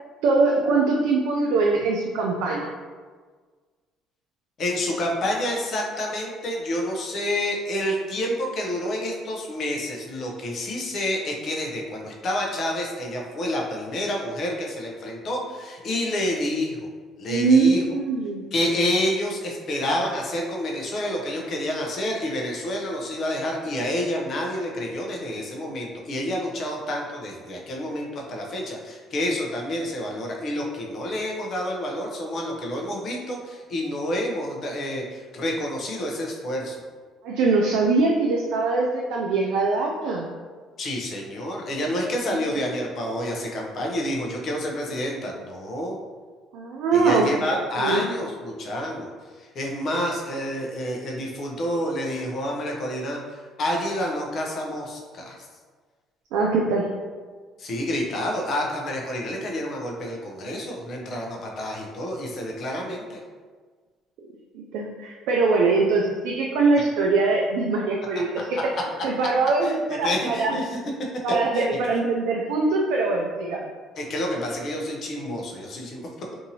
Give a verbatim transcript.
Todo, ¿cuánto tiempo duró en, en su campaña? En su campaña exactamente, yo no sé el tiempo que duró en estos meses. Lo que sí sé es que desde cuando estaba Chávez, ella fue la primera mujer que se le enfrentó y le dijo, le dijo Mm, que ellos esperaban hacer con Venezuela lo que ellos querían hacer y Venezuela los iba a dejar y a ella nadie le creyó desde ese momento. Y ella ha luchado tanto desde aquel momento hasta la fecha, que eso también se valora. Y los que no le hemos dado el valor somos a los que lo hemos visto y no hemos eh, reconocido ese esfuerzo. ay, yo no sabía que ella estaba desde también la data. Sí, señor. Ella no es que salió de ayer para hoy a hacer campaña y dijo, yo quiero ser presidenta. No. Ah, Ella ok. lleva años luchando. Es más, eh, eh, el difunto le dijo a María Corina, águila no caza moscas. Ah, ¿qué tal? Sí, gritado. A, a María Corina le cayeron a golpe en el Congreso, le entraron a patadas y todo, y se ve claramente. Pero bueno, y entonces sigue con la historia de, de María Corina. Es que te, te paro a veces para, para, para, hacer, para entender puntos, pero bueno, sigamos. Es que lo que pasa es que yo soy chismoso, yo soy chismoso.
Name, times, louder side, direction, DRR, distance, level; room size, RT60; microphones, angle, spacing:
voice 1, 0.2-2.7 17.3-18.4 37.2-40.3 46.5-47.3 47.8-48.0 56.3-56.9 64.5-68.6 69.0-70.6 71.2-73.6, right 3 dB, 75° right, -1 dB, 0.3 m, -22 dB
voice 2, 4.6-16.9 17.2-17.8 18.5-36.8 40.8-46.0 46.9-49.1 49.4-53.2 53.6-55.4 57.6-63.2 69.6-69.7 70.0-70.8 71.5-71.6 74.0-76.1, left 1 dB, 55° left, 0 dB, 0.6 m, -28 dB
2.7 x 2.6 x 2.7 m, 1.5 s
hypercardioid pair, 60°, 0 cm